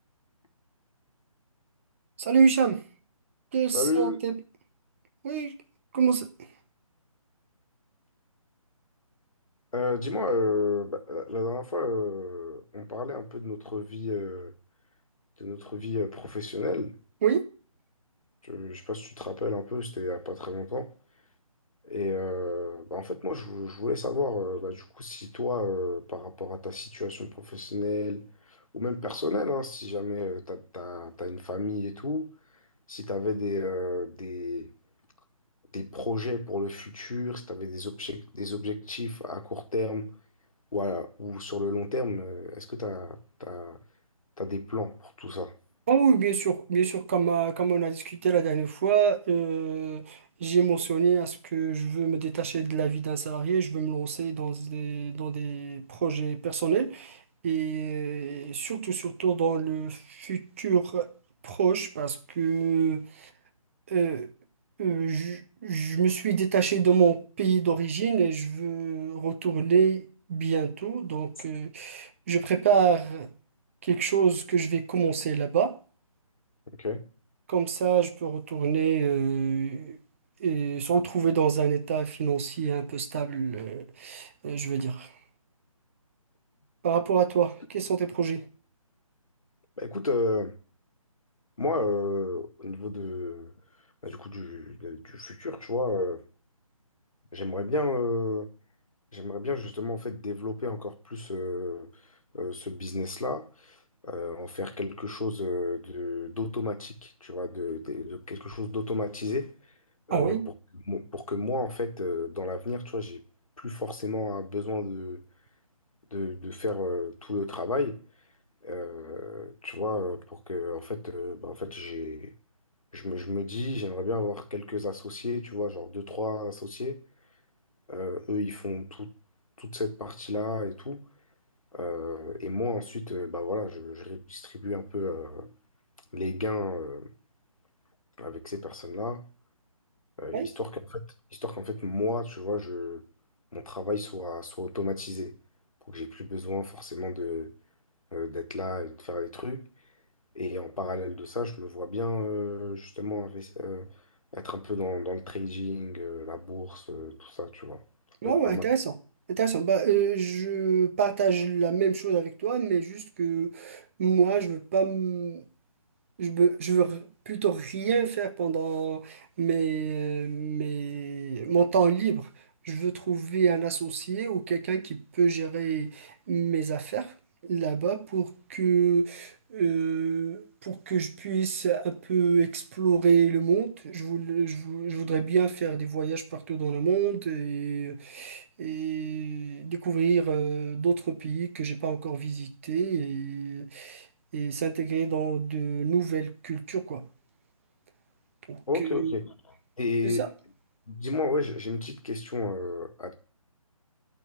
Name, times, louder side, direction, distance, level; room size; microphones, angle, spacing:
voice 1, 2.2-2.8 3.5-4.3 5.2-5.5 5.9-6.3 17.2-17.4 45.9-61.1 61.4-63.3 63.9-64.3 64.8-73.3 73.8-75.7 77.5-80.0 80.4-85.1 86.8-88.4 110.1-110.4 140.3-140.5 158.2-158.9 159.3-165.4 166.2-172.2 172.6-177.1 177.4-194.0 194.3-197.0 198.5-199.1 200.0-200.3, right 6 dB, 20° right, 0.7 m, -26 dB
voice 2, 3.7-4.2 9.7-14.5 15.4-17.0 18.4-20.9 21.8-32.3 32.9-34.7 35.7-40.1 40.7-43.8 44.4-45.6 76.8-77.0 89.8-90.5 91.6-93.5 94.0-96.3 97.3-98.5 99.1-101.9 102.3-109.5 110.1-113.2 113.6-115.2 116.1-118.0 118.6-122.3 122.9-127.0 127.9-129.1 129.6-131.0 131.7-135.5 136.1-137.1 138.2-139.2 140.2-141.0 141.3-143.0 143.5-145.3 145.9-147.5 148.1-149.7 150.4-153.9 154.3-157.8 158.2-158.6 198.7-199.3 199.8-200.3 200.9-203.2, left 2 dB, 70° left, 1.8 m, -32 dB
12.0 x 4.4 x 8.1 m
figure-of-eight pair, 150°, 18 cm